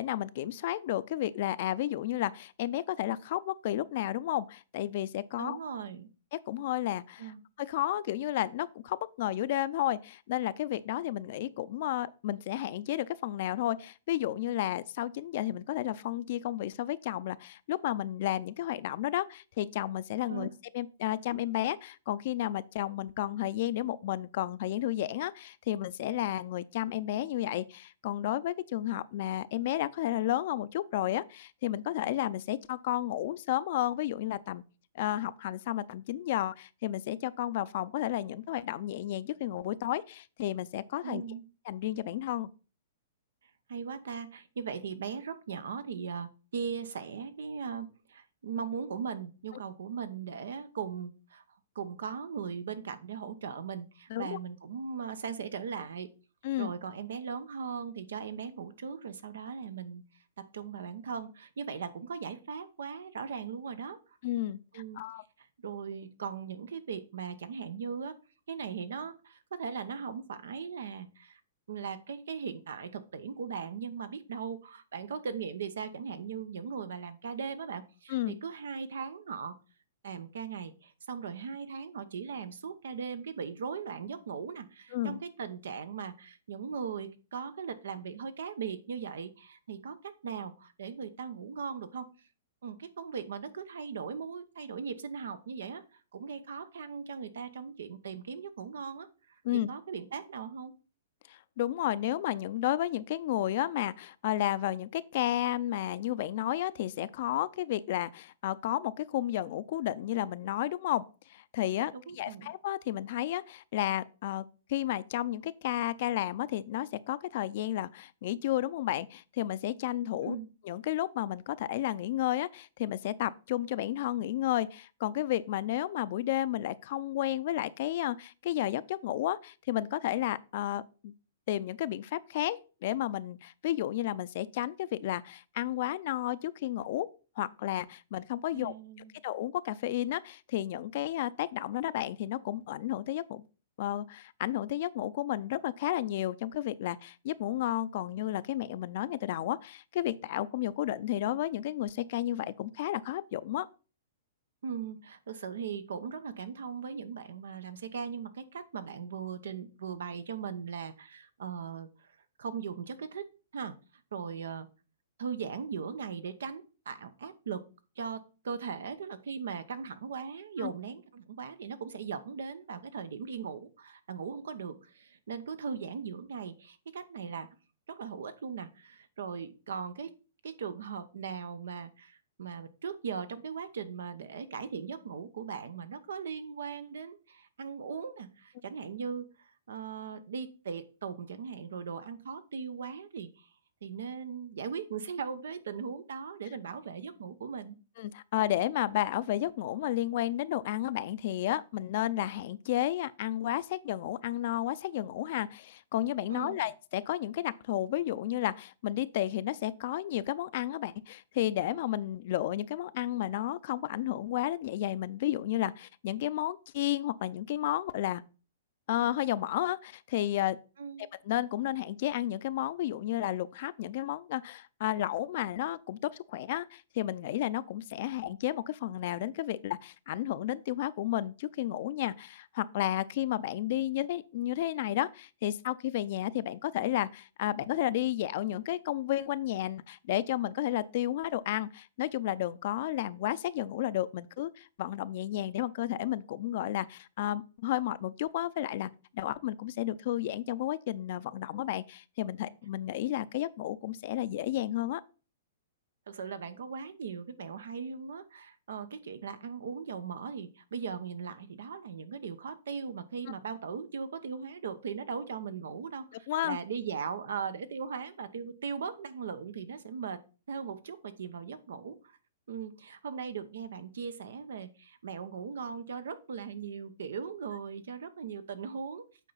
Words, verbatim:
nào mình kiểm soát được cái việc là, à, ví dụ như là em bé có thể là khóc bất kỳ lúc nào, đúng hông? Tại vì sẽ có Đúng rồi. bé cũng hơi là Ừm. hơi khó, kiểu như là, nó cũng khóc bất ngờ giữa đêm thôi, nên là cái việc đó thì mình nghĩ cũng, ơ, mình sẽ hạn chế được cái phần nào thôi. Ví dụ như là sau chín giờ thì mình có thể là phân chia công việc so với chồng là lúc mà mình làm những cái hoạt động đó đó, thì chồng mình sẽ là người Ừm. xem em à, chăm em bé, còn khi nào mà chồng mình cần thời gian để một mình, cần thời gian thư giãn á, thì mình sẽ là người chăm em bé như vậy. Còn đối với cái trường hợp mà em bé đã có thể là lớn hơn một chút rồi á, thì mình có thể là mình sẽ cho con ngủ sớm hơn, ví dụ như là tầm ờ, học hành xong là tầm chín giờ thì mình sẽ cho con vào phòng, có thể là những cái hoạt động nhẹ nhàng trước khi ngủ buổi tối, thì mình sẽ có thời gian Ừm. dành riêng cho bản thân. Hay quá ta! Như vậy thì bé rất nhỏ thì, ờ, chia sẻ cái, ơ, mong muốn của mình, nhu Ừm. cầu của mình để cùng cùng có người bên cạnh để hỗ trợ mình Đúng và rồi. mình cũng, ơ, san sẻ trở lại. Ừm. Rồi còn em bé lớn hơn thì cho em bé ngủ trước, rồi sau đó là mình tập trung vào bản thân. Như vậy là cũng có giải pháp quá rõ ràng luôn rồi đó. Ừm, Ừm, ờ. rồi còn những cái việc mà chẳng hạn như á, cái này thì nó có thể là nó hổng phải là là cái cái hiện tại thực tiễn của bạn, nhưng mà biết đâu bạn có kinh nghiệm thì sao? Chẳng hạn như những người mà làm ca đêm á bạn, thì Ừm. cứ hai tháng họ làm ca ngày, xong rồi hai tháng họ chỉ làm suốt ca đêm, cái bị rối loạn giấc ngủ nè. Trong Ừm. cái tình trạng mà những người có cái lịch làm việc hơi cá biệt như vậy, thì có cách nào để người ta ngủ ngon được hông? Ừm, cái công việc mà nó cứ thay đổi múi thay đổi nhịp sinh học như vậy á, cũng gây khó khăn cho người ta trong chuyện tìm kiếm giấc ngủ ngon á, thì Ừm. có cái biện pháp nào hông? Đúng rồi, nếu mà những đối với những cái người á mà, ờ, làm vào những cái ca mà như bạn nói á, thì sẽ khó cái việc là, ờ, có một cái khung giờ ngủ cố định như là mình nói, đúng hông? Thì á, cái Đúng giải rồi. pháp á, thì mình thấy á, là, ờ, khi mà trong những cái ca ca làm á, thì nó sẽ có cái thời gian là nghỉ trưa, đúng hông bạn? Thì mình sẽ tranh thủ Ừm. những cái lúc mà mình có thể là nghỉ ngơi á, thì mình sẽ tập trung cho bản thân nghỉ ngơi. Còn cái việc mà nếu mà buổi đêm mình lại không quen với lại cái, ơ, cái giờ giấc giấc ngủ á, thì mình có thể là, ờ, tìm những cái biện pháp khác để mà mình ví dụ như là mình sẽ tránh cái việc là ăn quá no trước khi ngủ, hoặc là mình không có dùng những Ừm. cái đồ uống có caffeine á, thì những cái, a, tác động đó đó bạn, thì nó cũng ảnh hưởng tới giấc ngủ ờ, ảnh hưởng tới giấc ngủ của mình rất là khá là nhiều trong cái việc là giấc ngủ ngon. Còn như là cái mẹo mình nói ngay từ đầu á, cái việc tạo khung giờ cố định thì đối với những cái người xoay ca như vậy cũng khá là khó áp dụng á. Ừm, thực sự thì cũng rất là cảm thông với những bạn mà làm xoay ca, nhưng mà cái cách mà bạn vừa trình vừa bày cho mình là, ờ, không dùng chất kích thích ha, rồi, ờ, thư giãn giữa ngày để tránh tạo áp lực cho cơ thể. Tức là khi mà căng thẳng quá, Ừm. dồn nén căng thẳng quá thì nó cũng sẽ dẫn đến vào cái thời điểm đi ngủ là ngủ hông có được, nên cứ thư giãn giữa ngày, cái cách này là rất là hữu ích luôn nè. Rồi còn cái cái trường hợp nào mà mà trước giờ trong cái quá trình mà để cải thiện giấc ngủ của bạn mà nó có liên quan đến ăn uống nè, Ừm. chẳng hạn như, ờ, đi tiệc tùng chẳng hạn, rồi đồ ăn khó tiêu quá thì thì nên giải quyết làm sao với tình huống đó để mình bảo vệ giấc ngủ của mình? Ừm, ờ, để mà bảo vệ giấc ngủ mà liên quan đến đồ ăn á bạn, thì á mình nên là hạn chế ăn quá sát giờ ngủ, ăn no quá sát giờ ngủ ha. Còn như bạn nói là Ừm. sẽ có những cái đặc thù, ví dụ như là mình đi tiệc thì nó sẽ có nhiều cái món ăn á bạn, thì để mà mình lựa những cái món ăn mà nó không có ảnh hưởng quá đến dạ dày mình, ví dụ như là những cái món chiên hoặc là những cái món, gọi là, ờ, hơi dầu mỡ á, thì, ờ, thì Ừm. mình nên cũng nên hạn chế ăn những cái món ví dụ như là luộc hấp, những cái món, ơ, ờ, lẩu mà nó cũng tốt sức khỏe á, thì mình nghĩ là nó cũng sẽ hạn chế một cái phần nào đến cái việc là ảnh hưởng đến tiêu hóa của mình trước khi ngủ nha. Hoặc là khi mà bạn đi như thế như thế này đó, thì sau khi về nhà á thì bạn có thể là, à, bạn có thể là đi dạo những cái công viên quanh nhà để cho mình có thể là tiêu hóa đồ ăn. Nói chung là đừng có làm quá sát giờ ngủ là được, mình cứ vận động nhẹ nhàng để mà cơ thể mình cũng, gọi là, ờ, hơi mệt một chút á, với lại là đầu óc mình cũng sẽ được thư giãn trong cái quá trình, ờ, vận động á bạn, thì mình th mình nghĩ là cái giấc ngủ cũng sẽ là dễ dàng hơn á. Thực sự là bạn có quá nhiều cái mẹo hay luôn á. Ờ, cái chuyện là ăn uống dầu mỡ thì bây giờ nhìn lại thì đó là những cái điều khó tiêu, mà khi Ừm. mà bao tử chưa có tiêu hóa được thì nó đâu có cho mình ngủ đâu. Đúng á. Là đi dạo, ờ, để tiêu hóa và tiêu tiêu bớt năng lượng thì nó sẽ mệt hơn một chút và chìm vào giấc ngủ. Ừm, hôm nay được nghe bạn chia sẻ về mẹo ngủ ngon cho rất là nhiều kiểu người, cho rất là nhiều tình huống.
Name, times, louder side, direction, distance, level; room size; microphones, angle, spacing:
voice 1, 0.0-5.6 6.3-7.3 7.6-20.5 20.7-34.6 34.9-41.2 41.7-42.5 54.1-54.4 56.4-56.7 64.2-65.2 78.1-78.3 84.9-85.2 99.4-99.7 101.3-111.0 111.3-120.4 120.6-131.1 131.5-137.1 137.4-138.7 139.2-143.4 143.8-153.7 170.6-170.7 198.0-218.2 218.9-220.6 221.2-255.0 266.3-266.6, left 13 dB, 55° left, 0.4 m, -32 dB
voice 2, 5.4-6.1 7.2-7.4 20.3-20.5 41.0-41.4 43.7-51.4 51.7-56.1 56.6-60.0 60.4-64.0 64.7-65.0 65.4-68.2 68.5-71.4 71.7-79.6 80.0-92.1 92.6-95.8 96.1-99.1 99.7-100.7 111.9-112.5 120.2-120.5 138.5-139.2 154.6-161.9 162.4-163.8 164.1-164.7 165.2-167.7 168.0-177.5 177.9-180.2 180.4-193.5 193.8-197.8 206.3-206.6 220.8-221.1 256.1-270.2 270.5-272.2 272.5-279.0, right 6 dB, 85° right, 0.8 m, -39 dB
8.3 x 4.5 x 4.0 m
hypercardioid pair, 145°, 0 cm